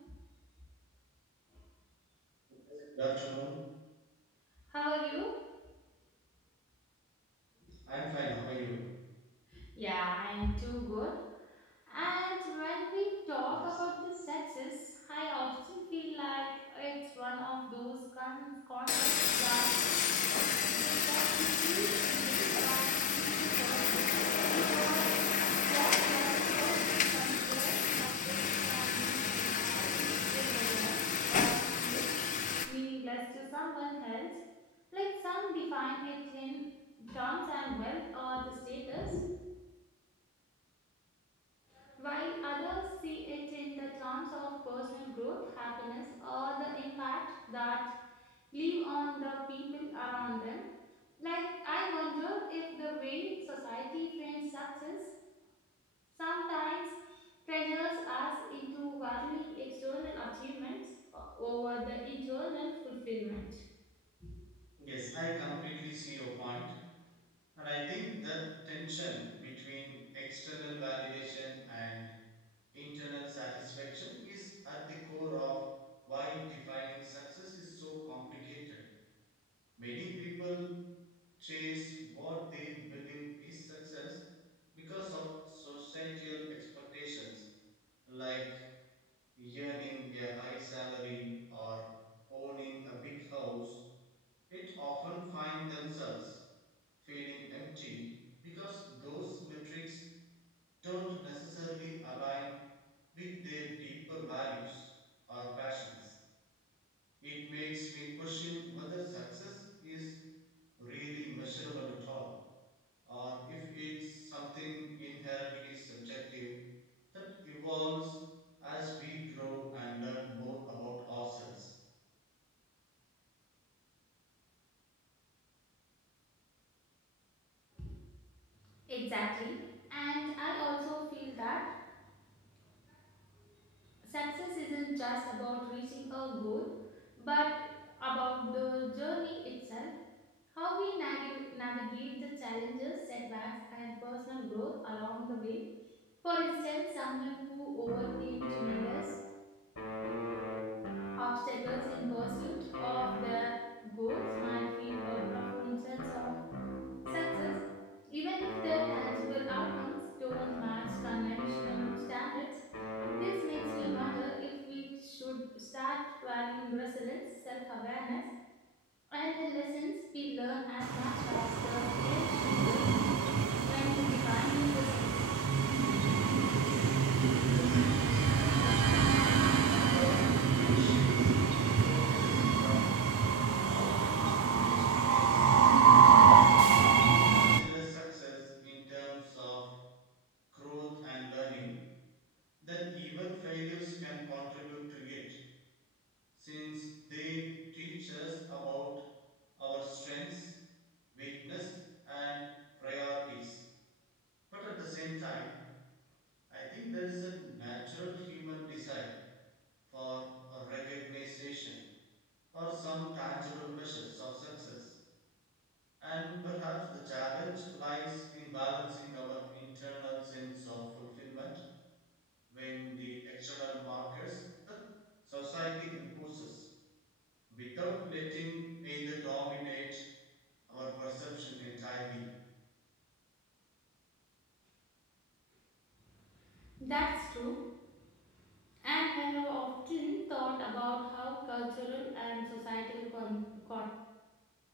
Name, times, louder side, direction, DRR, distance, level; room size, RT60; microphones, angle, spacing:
voice 1, 2.6-3.7 7.9-9.0 13.5-13.7 64.8-66.9 67.6-72.1 72.7-75.7 76.1-78.9 79.8-80.9 81.4-84.2 84.7-87.4 88.1-88.6 89.4-92.0 92.3-93.8 94.5-96.4 97.0-98.1 98.4-100.1 100.8-102.6 103.1-104.9 105.3-106.1 107.2-110.2 110.8-112.4 113.1-116.6 117.1-118.2 118.6-121.7 177.4-178.9 179.7-183.1 183.7-185.7 186.7-189.8 190.5-191.8 192.6-195.4 196.4-199.0 199.6-200.5 201.1-201.8 202.1-202.5 202.8-203.6 204.5-205.6 206.5-209.2 209.9-211.9 212.5-214.9 216.0-221.6 222.5-224.9 225.3-226.6 227.5-230.1 230.7-232.3, right 1 dB, 55° right, -10 dB, 3.5 m, -43 dB
voice 2, 4.7-5.4 9.5-11.2 11.9-19.7 20.7-24.1 24.4-25.1 25.7-32.1 32.7-34.4 34.9-36.6 37.0-39.3 41.7-47.9 48.5-50.7 51.2-55.0 56.2-57.2 57.5-60.8 61.1-63.6 64.2-64.3 127.8-128.0 128.9-129.6 129.9-131.7 134.0-136.7 137.2-139.9 140.6-145.6 146.2-149.1 151.2-156.4 157.1-157.6 158.1-162.5 163.1-168.2 169.1-172.9 173.7-175.3 236.8-237.6 238.8-243.8, equal, 5° left, -7 dB, 1.7 m, -39 dB
sound 1, 18.9-32.7, left 7 dB, 35° left, 0.5 m, -31 dB
sound 2, 147.9-149.4 149.8-153.7 154.1-158.0 158.4-162.4 162.7-164.6, equal, 85° left, 1.6 m, -40 dB
Train, 170.8-187.6, right 6 dB, 85° right, 0.5 m, -26 dB
7.3 x 6.4 x 6.2 m, 1.2 s
head